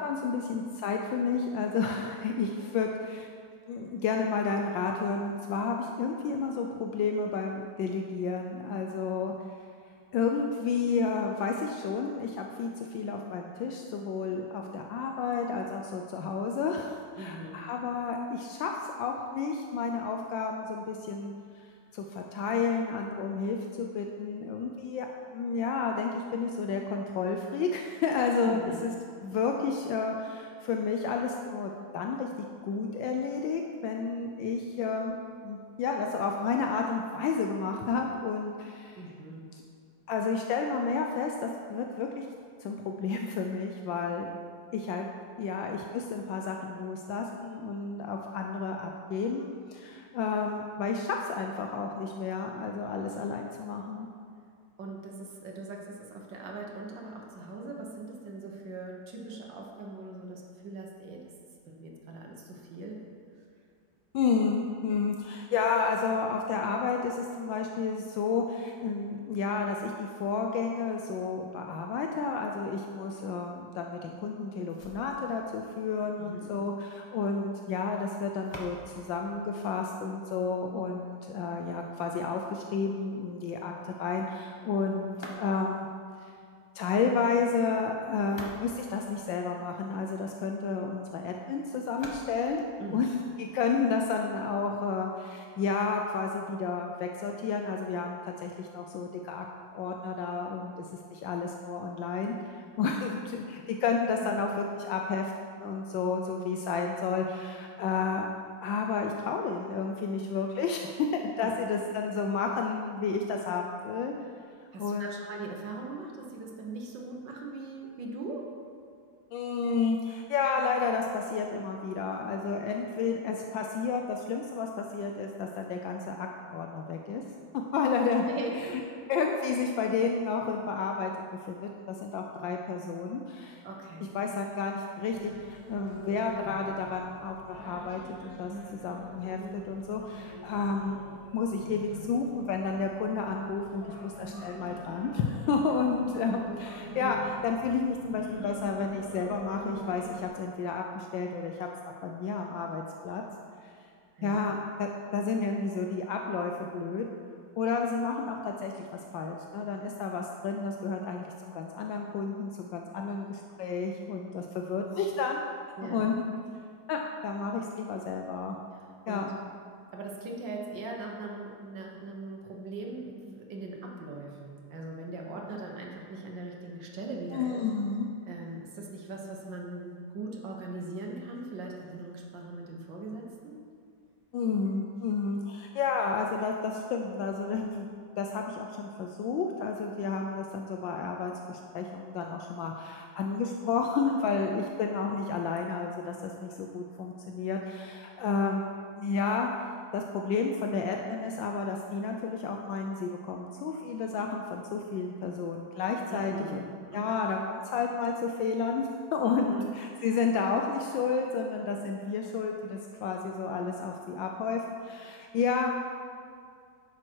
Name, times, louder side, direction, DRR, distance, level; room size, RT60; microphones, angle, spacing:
voice 1, 0.0-3.3 3.7-9.3 10.1-18.7 19.0-21.7 21.9-28.9 29.2-32.3 32.6-39.0 40.1-42.3 42.6-44.3 44.7-45.1 45.4-54.1 64.1-85.9 86.7-92.6 92.9-99.5 99.7-100.9 101.1-108.3 108.6-114.1 114.8-115.2 119.3-127.2 127.7-128.4 128.7-128.8 129.1-133.6 134.1-141.0 141.3-151.7 152.0-153.2 153.6-153.7 154.2-157.1 157.6-165.4 165.8-166.3 166.9-168.6 169.1-169.3 177.3-178.1 184.3-187.9 188.2-198.7 199.0-199.5 199.9-215.7, left 5 dB, 80° left, 3 dB, 1.4 m, -31 dB
voice 2, 17.2-17.6 28.4-28.8 39.0-39.4 54.8-61.2 61.8-63.0 76.2-76.5 92.8-93.0 104.2-104.4 111.4-111.5 114.7-118.4 128.3-128.6 133.6-134.2 154.2-154.4 165.8-166.0 168.7-169.2 169.9-177.6 178.3-183.6 194.1-194.3 206.1-207.1 209.2-209.7, right 3 dB, 75° right, 0 dB, 2.0 m, -40 dB
sound 1, 74.7-80.7 85.1-85.9 87.9-89.9 91.9-93.9, left 1 dB, 20° left, 0.9 m, -49 dB
sound 2, 135.1-150.3, equal, 50° left, 1.7 m, -44 dB
10.5 x 7.6 x 4.6 m, 2.3 s
omnidirectional pair, 2.0 m